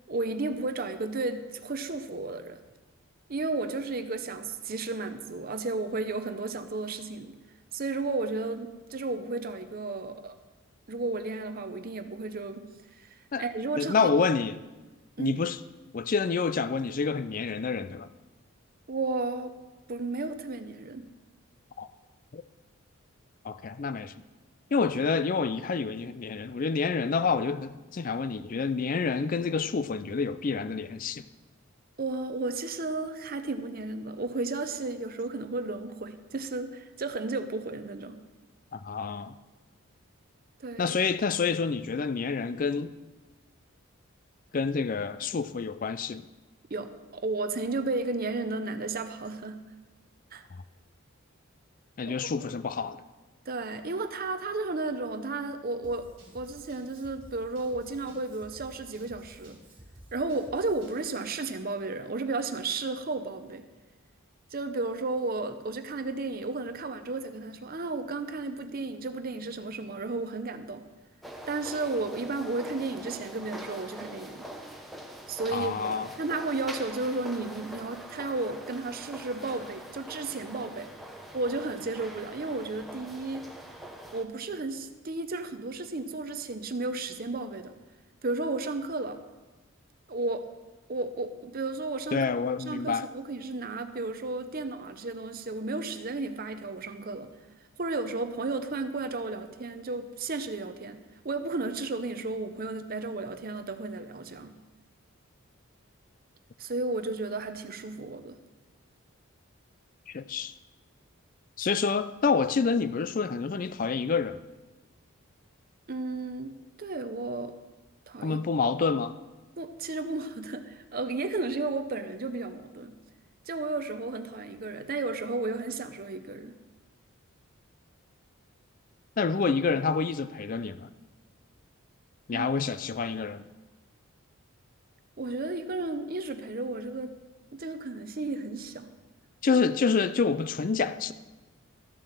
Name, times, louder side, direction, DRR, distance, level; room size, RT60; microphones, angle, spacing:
voice 1, 0.1-2.6 3.3-7.4 7.7-10.4 10.9-13.1 13.4-14.1 15.2-15.4 18.9-19.5 19.9-21.1 32.0-38.2 40.6-40.9 46.7-49.6 50.3-50.4 52.0-52.4 53.5-56.1 56.3-59.6 60.1-63.6 64.5-70.8 71.5-74.5 75.3-75.7 76.2-80.9 81.3-83.4 84.1-87.7 88.2-89.2 90.1-90.5 90.9-92.3 92.6-97.3 97.8-101.0 101.2-104.5 106.6-108.4 115.9-117.5 118.1-118.4 119.6-123.0 123.5-126.5 132.3-132.5 135.2-137.1 137.5-138.9 139.5-139.6, right 3 dB, 40° right, 9 dB, 0.6 m, -33 dB
voice 2, 13.8-14.6 15.2-15.6 15.9-18.1 21.8-21.9 22.3-22.4 23.4-24.1 24.7-31.2 38.7-39.3 40.8-42.9 44.5-46.2 52.0-53.0 75.5-76.1 92.1-93.1 110.1-110.5 111.6-114.4 118.2-119.1 129.2-130.9 132.3-133.5 139.4-141.1, left 5 dB, 40° left, 13 dB, 0.4 m, -28 dB
Drum kit / Drum, 55.8-61.4, right 1 dB, 25° right, 3.1 m, -53 dB
sound 1, 71.2-84.3, right 1 dB, ahead, 1.0 m, -44 dB
13.5 x 7.2 x 6.6 m, 1.2 s
head